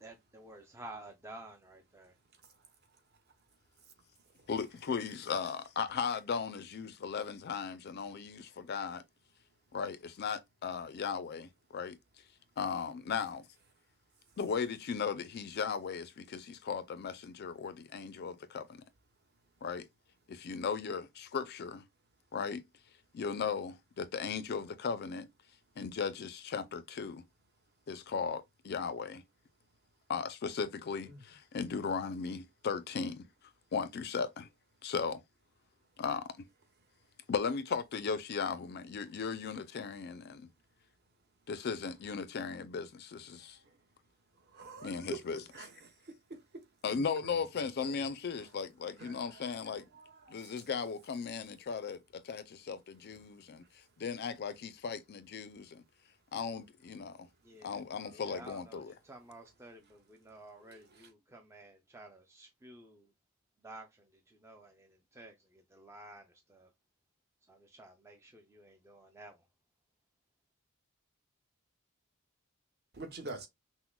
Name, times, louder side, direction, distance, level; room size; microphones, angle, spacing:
voice 1, 0.0-2.2 57.4-57.8 58.1-63.1 63.6-66.7 67.5-69.5, right 2 dB, 10° right, 0.4 m, -52 dB
voice 2, 4.5-9.0 9.7-12.0 12.6-13.4 14.4-18.8 19.6-19.9 20.3-21.8 22.3-22.6 23.1-25.3 25.8-27.3 27.9-29.2 30.1-33.3 33.7-34.5 34.8-35.2 36.0-36.3 37.3-40.5 41.5-43.6 44.8-45.4 46.8-49.9 50.3-53.6 54.0-55.8 56.3-57.3 57.6-58.9, left 6 dB, 50° left, 0.4 m, -37 dB
voice 3, 44.5-45.0 45.5-45.7 46.9-47.3 47.8-47.9 49.0-49.2 49.9-50.5 72.9-73.5, right 2 dB, 50° right, 1.1 m, -46 dB
5.9 x 2.1 x 2.2 m
head